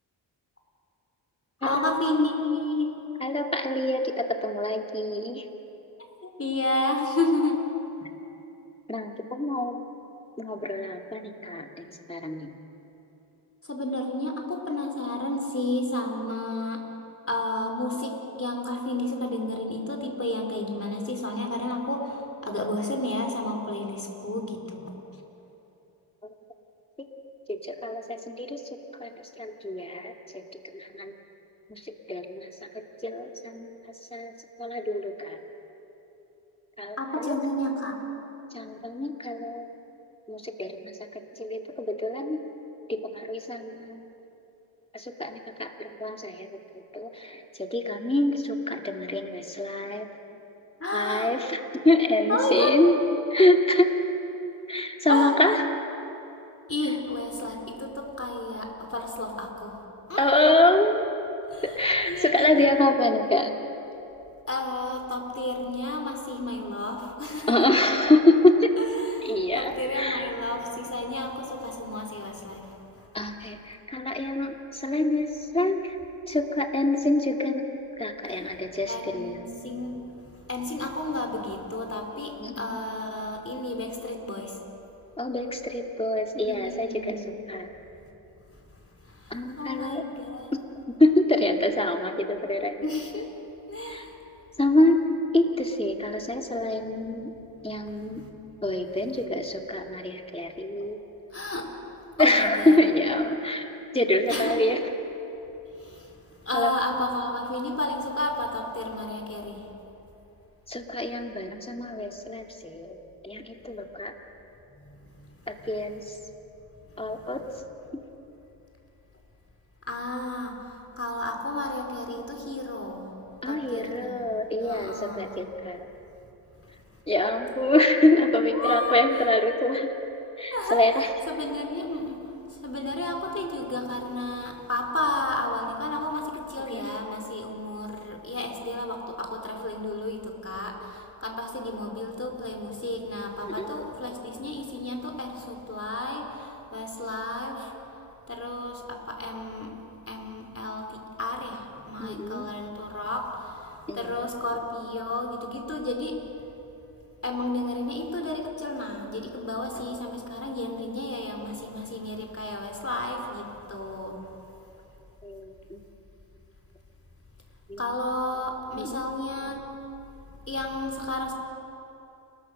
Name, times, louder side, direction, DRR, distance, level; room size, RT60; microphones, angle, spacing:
voice 1, 1.6-2.9 6.2-7.6 13.7-16.8 17.3-24.9 37.0-38.0 50.8-51.3 52.3-52.7 55.1-55.6 56.7-59.8 60.1-60.6 61.5-61.8 62.0-62.7 64.5-67.6 68.8-72.7 78.3-78.5 78.9-80.0 80.4-82.3 82.6-84.6 86.4-87.4 89.1-90.5 92.8-93.3 93.7-94.1 98.1-98.3 101.3-101.6 102.2-102.8 104.3-104.6 105.8-106.1 106.5-109.6 114.8-115.3 119.9-123.1 123.5-124.3 124.6-125.4 128.5-129.0 130.5-132.2 132.5-147.7 148.3-149.7 150.1-156.2 157.2-164.2 167.8-169.6 170.5-171.3, left 2 dB, 30° left, 2 dB, 4.5 m, -31 dB
voice 2, 3.2-5.4 8.9-9.8 10.4-12.6 27.0-27.1 27.5-30.4 30.7-31.1 31.7-34.3 34.6-35.4 36.8-37.4 38.5-39.7 40.3-42.5 42.9-44.1 44.9-50.1 50.9-53.0 53.3-53.9 54.7-55.6 60.2-61.1 61.6-63.5 67.5-68.8 69.2-70.3 73.1-76.0 76.3-77.7 78.0-79.4 82.4-82.8 85.2-87.2 87.5-87.7 89.3-90.1 90.5-90.6 90.9-92.8 93.9-94.1 94.6-95.0 95.3-97.3 97.6-98.2 98.6-101.0 102.2-104.8 106.5-106.7 110.7-113.0 113.2-114.1 115.5-116.2 117.0-117.5 117.9-118.0 123.4-125.9 127.1-129.9 130.4-131.1 136.7-136.9 143.4-143.9 152.0-152.5 153.9-154.3 165.2-165.8 167.7-167.8 168.8-169.0, left 1 dB, 10° left, 4 dB, 2.5 m, -26 dB
30.0 x 14.5 x 6.7 m, 3.0 s
supercardioid pair, 50°, 47 cm